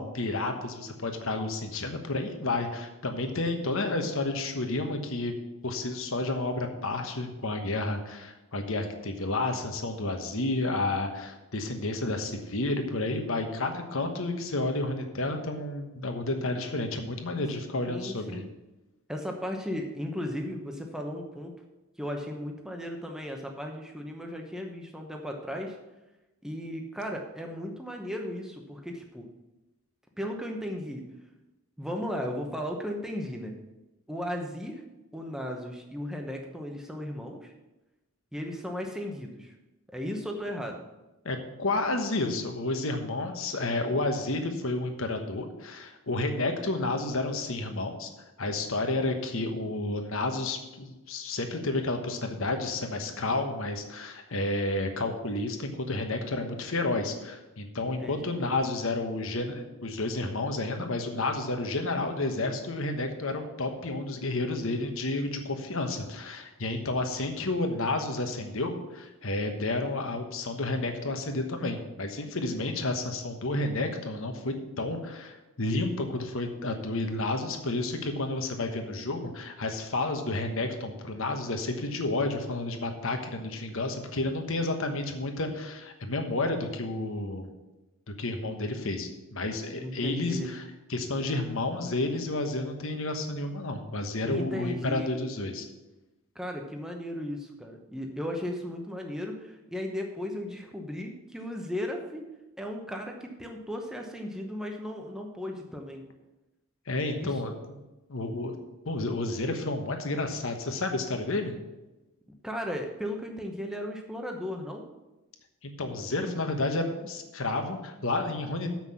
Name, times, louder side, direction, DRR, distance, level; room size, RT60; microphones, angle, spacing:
voice 1, 0.0-5.3 5.6-18.4 41.2-48.1 48.4-87.5 88.1-90.6 90.9-95.7 106.9-107.5 108.1-108.5 108.9-111.6 115.6-118.7, left 2 dB, 65° left, 5 dB, 1.2 m, -31 dB
voice 2, 17.9-18.4 19.1-21.5 22.0-25.8 26.4-29.3 30.2-31.1 31.8-33.5 34.1-34.8 35.1-37.5 38.3-39.5 39.9-40.8 57.9-58.3 89.8-90.5 94.3-95.1 96.3-102.3 102.6-106.1 107.2-107.3 112.4-114.9, equal, ahead, 2 dB, 0.9 m, -36 dB
7.6 x 6.0 x 7.1 m, 1.0 s
head